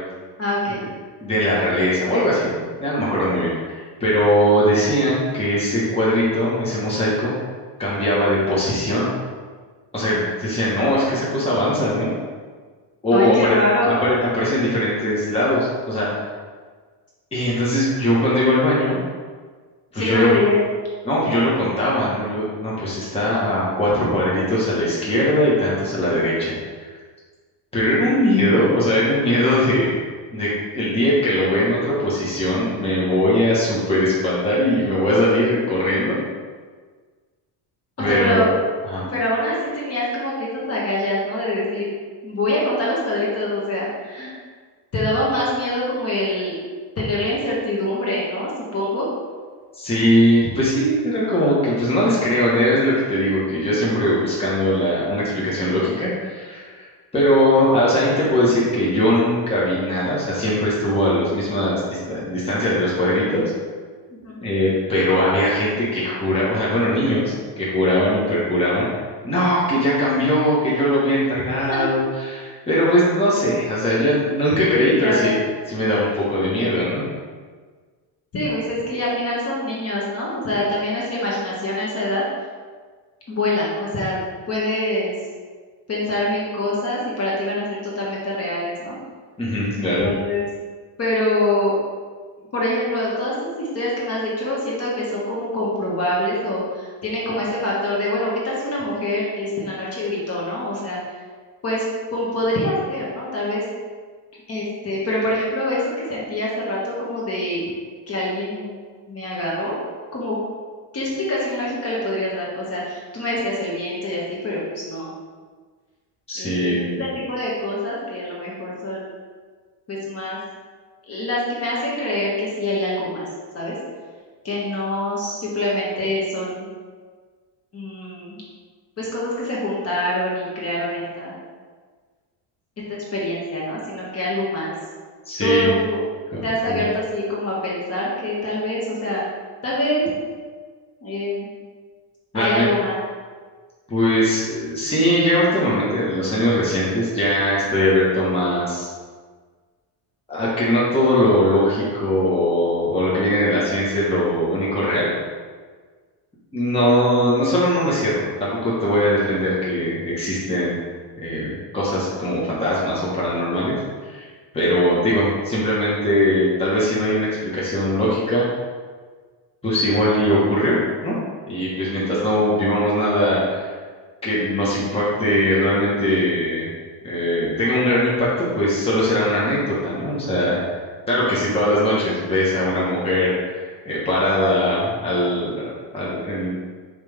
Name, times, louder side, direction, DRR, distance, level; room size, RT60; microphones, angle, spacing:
voice 1, 0.4-0.8 13.1-13.9 19.9-20.6 24.3-24.5 38.0-38.6 39.0-41.9 42.2-44.4 44.9-46.6 47.0-49.1 64.2-64.4 71.3-71.8 74.6-75.3 78.3-82.2 83.3-84.2 84.5-85.1 85.9-89.0 89.8-90.4 91.0-91.7 92.5-101.0 101.6-101.8 102.1-103.6 104.5-107.7 108.1-108.7 109.1-109.8 110.1-110.4 110.9-115.1 116.3-116.7 117.0-119.1 119.9-120.4 121.1-123.2 123.5-123.7 124.4-126.7 127.7-128.4 129.0-131.3 132.8-132.9 133.1-134.7 135.4-136.0 136.4-139.2 139.6-140.1 141.0-141.5 142.3-143.0, left 1 dB, 30° left, -5 dB, 1.6 m, -24 dB
voice 2, 1.2-7.3 7.8-9.1 9.9-12.1 13.0-13.6 13.9-16.1 17.3-19.0 19.9-20.3 21.0-26.5 27.7-30.0 30.3-36.2 38.0-38.4 38.8-39.0 49.7-56.9 57.1-63.4 64.4-68.9 69.2-75.4 75.7-77.0 89.4-90.1 116.3-117.0 135.3-135.7 136.3-136.4 136.7-136.8 142.3-142.7 143.9-148.9 150.3-155.1 156.5-160.8 161.2-163.7 164.0-164.3 164.5-168.4 169.6-171.1 171.5-173.7 174.2-176.7 177.0-180.8 181.1-186.5, left 1 dB, 15° left, -7 dB, 1.4 m, -20 dB
5.8 x 5.0 x 3.6 m, 1.5 s
cardioid pair, 140°, 46 cm